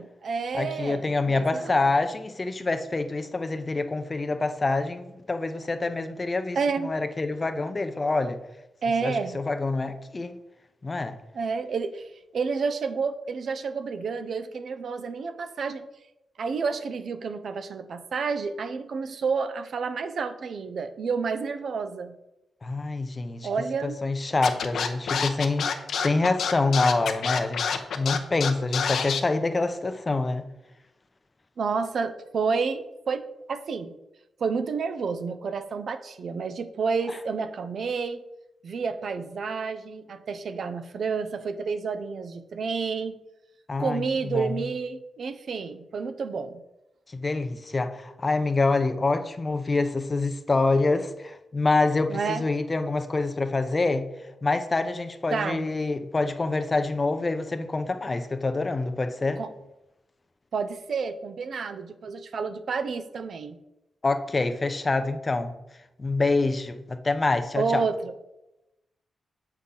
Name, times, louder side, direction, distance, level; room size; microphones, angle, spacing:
voice 1, 0.0-1.8 6.5-6.9 8.8-9.4 11.3-15.9 16.4-22.2 23.4-24.0 31.6-33.9 34.4-38.2 38.6-43.2 43.8-46.6 52.1-52.4 55.3-55.7 59.4-59.5 60.5-63.6 67.5-68.1, right 5 dB, 65° right, 0.5 m, -30 dB
voice 2, 0.5-6.6 6.8-8.4 9.0-10.4 10.8-11.2 22.6-23.5 23.8-30.4 43.7-44.6 47.1-54.1 54.4-59.4 64.0-65.5 66.0-67.8, left 3 dB, 30° left, 0.6 m, -26 dB
Scratching (performance technique), 24.4-29.2, left 6 dB, 75° left, 0.7 m, -27 dB
7.1 x 5.6 x 3.8 m
cardioid pair, 85°, 0 cm